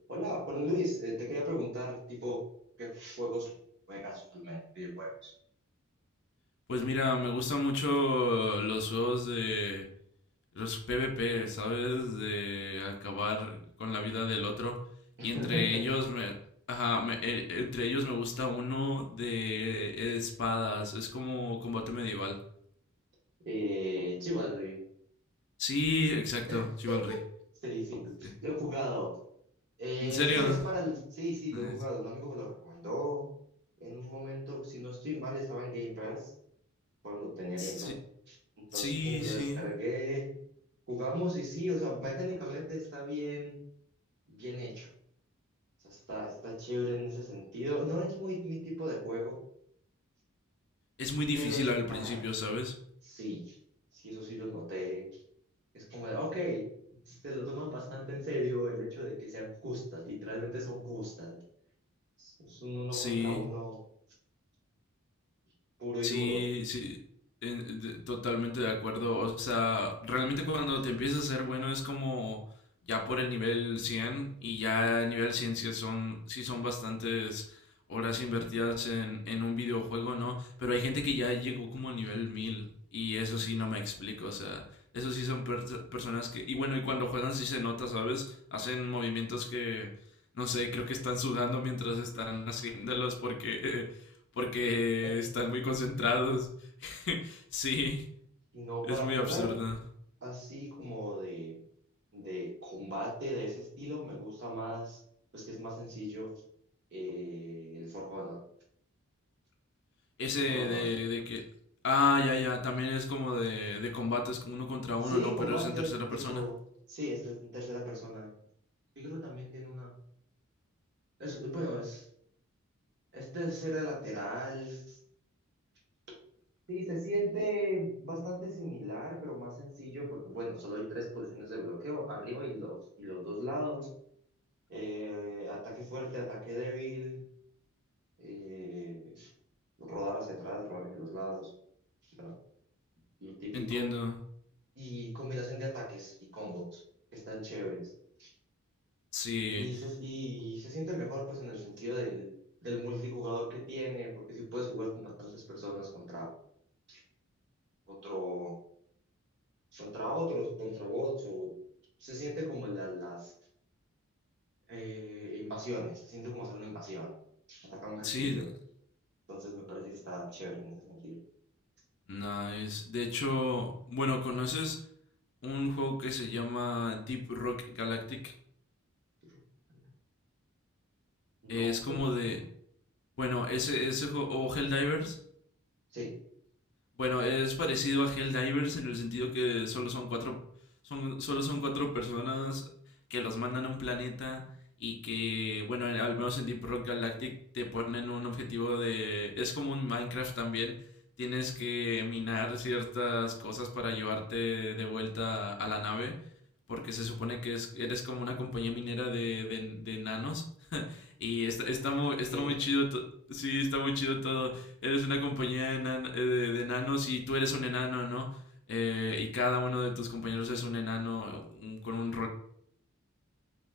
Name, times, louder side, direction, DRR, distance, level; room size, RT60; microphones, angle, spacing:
voice 1, 0.1-2.4 2.8-3.5 3.9-5.3 15.2-15.8 23.5-24.8 26.5-26.6 26.9-27.0 27.6-29.1 29.8-33.3 33.8-36.2 37.0-37.9 38.3-38.4 38.7-40.3 40.9-43.6 44.3-44.9 45.8-49.4 51.3-52.2 53.0-53.5 53.9-55.1 55.7-56.6 57.1-61.4 62.2-63.8 65.8-66.4 95.0-95.1 98.5-99.5 100.2-101.6 102.1-105.0 105.3-106.3 106.9-108.4 110.5-110.8 115.0-116.6 116.9-118.3 119.0-119.9 121.2-122.0 123.1-125.0 126.7-133.9 134.7-137.2 138.2-139.3 139.8-141.5 142.2-142.3 143.2-143.9 144.8-146.8 147.1-147.9 148.2-148.3 149.5-152.3 152.6-156.3 156.9-157.0 157.9-158.5 159.7-161.5 162.0-163.3 164.7-167.1 167.5-168.4 169.3-171.2 179.7-179.8 181.4-182.4 185.9-186.1 212.2-212.6, equal, 50° right, -4 dB, 1.0 m, -37 dB
voice 2, 6.7-9.9 10.5-14.8 15.2-16.3 16.7-22.4 25.6-27.2 28.2-28.3 30.0-30.6 31.5-31.8 37.6-37.9 38.7-39.6 51.0-52.7 62.9-63.4 66.0-67.0 67.4-72.4 72.9-77.6 77.9-84.6 84.9-89.9 90.3-94.1 94.4-96.5 96.8-98.1 98.8-99.8 110.2-111.4 111.8-116.5 143.5-144.2 149.1-149.7 168.0-168.4 172.1-174.8 175.4-178.3 181.5-182.4 183.2-185.2 187.0-190.4 190.8-192.6 193.1-194.4 194.8-200.7 201.2-206.2 206.7-210.4 210.7-213.0 213.3-218.4 218.7-222.3, left 3 dB, 55° left, 3 dB, 0.4 m, -33 dB
2.3 x 2.3 x 3.2 m, 0.67 s
head